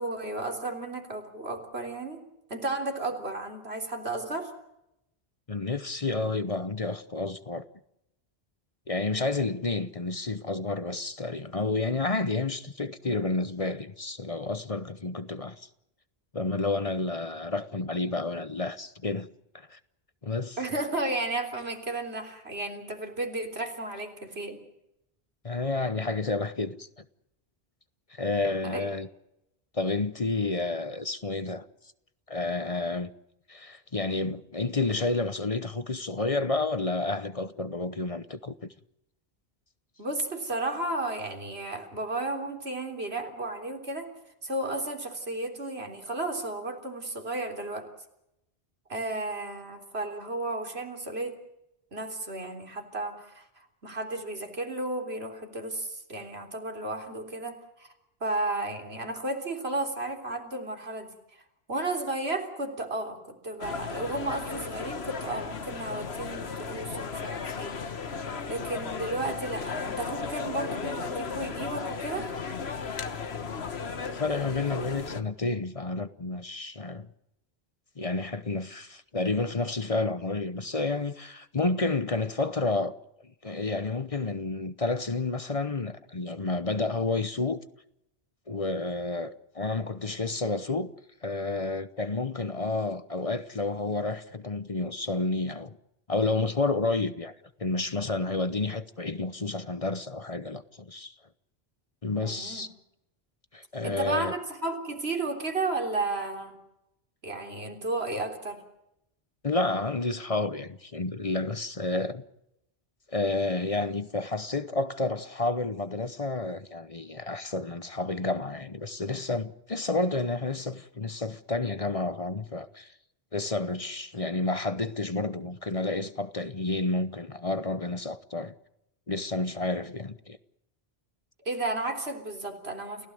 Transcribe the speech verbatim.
هو يبقى اصغر منك او اكبر يعني؟ انت عندك اكبر، عند عايز حد اصغر؟ كان نفسي اه يبقى عندي أخ أصغر. يعني مش عايز الاتنين، كان نفسي في أصغر بس تقريبا، أو يعني عادي، هي مش هتفرق كتير بالنسبة لي، بس لو أصغر كانت ممكن تبقى أحسن. لما لو أنا اللي أرخم عليه بقى وأنا اللي أحسن كده. بس يعني افهم من كده ان ح- يعني انت في البيت بيترخم عليك كتير. يعني حاجة شبه كده. آه. ايوه. طب انتي آه اسمه ايه ده؟ آه. يعني انتي اللي شايلة مسؤولية أخوك الصغير بقى، ولا أهلك أكتر، باباكي ومامتك وكده؟ بص بصراحة يعني بابايا ومامتي يعني بيراقبوا عليه وكده، بس هو اصلا شخصيته يعني خلاص هو برضه مش صغير دلوقتي. آه فاللي هو وشايل مسؤولية نفسه يعني، حتى محدش بيذاكر له، بيروح الدروس يعني يعتبر لوحده كده. ف يعني انا اخواتي خلاص عارف عدوا المرحلة دي. وانا صغير كنت اه كنت ب... وهم قصدي صغيرين كنت اه ممكن اوديهم الدروس ومش عارف ايه. لكن دلوقتي لا. انت اخوك كام برضه بيوديك ويجيبك وكده؟ الفرق ما بيننا وبينك سنتين، فأنا مش يعني احنا كنا في تقريبا في نفس الفئة العمرية، بس يعني ممكن كانت فترة، يعني ممكن من ثلاث سنين مثلا لما بدأ هو يسوق و... وأنا ما كنتش لسه بسوق. آه، كان ممكن اه أوقات لو هو رايح في حتة ممكن يوصلني، أو أو لو مشوار قريب يعني، لكن مش مثلا هيوديني حتة بعيد مخصوص عشان درس أو حاجة، لا خالص. بس مم. انت بقى آه. عندك صحاب كتير وكده ولا يعني انطوائي اكتر؟ لا عندي صحاب يعني الحمد لله، بس آه، يعني فحسيت أكتر أصحاب المدرسة يعني أحسن من أصحاب الجامعة يعني، بس لسه لسه برضه يعني إحنا لسه في لسه في تانية جامعة، فاهم؟ فلسه مش يعني ما حددتش برضه، ممكن ألاقي أصحاب تانيين، ممكن أقرب لناس أكتر، لسه مش عارف يعني. ايه ده، انا عكسك بالظبط. انا ما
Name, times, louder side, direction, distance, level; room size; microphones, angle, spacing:
voice 1, 0.0-2.2 2.5-4.5 20.6-24.6 28.6-28.9 40.0-44.1 44.4-47.9 48.9-51.3 51.9-53.5 53.8-57.9 58.2-61.1 61.7-67.8 68.5-72.3 102.2-102.6 103.8-106.6 107.2-108.6 131.5-133.1, right 2 dB, 90° right, 3.8 m, -33 dB
voice 2, 5.5-7.6 8.9-15.7 16.3-19.3 19.5-19.8 20.2-20.6 25.4-27.0 28.1-29.1 29.7-31.6 32.3-33.1 33.5-38.7 74.2-77.1 78.0-82.9 83.4-87.6 88.5-90.9 91.2-95.8 96.1-97.3 97.6-101.1 102.0-102.7 103.5-104.3 109.4-112.2 113.1-122.9 123.3-128.5 129.1-130.4, left 3 dB, 35° left, 1.0 m, -30 dB
sound 1, 63.6-75.2, left 5 dB, 90° left, 1.6 m, -35 dB
29.5 x 16.0 x 7.8 m
omnidirectional pair, 1.0 m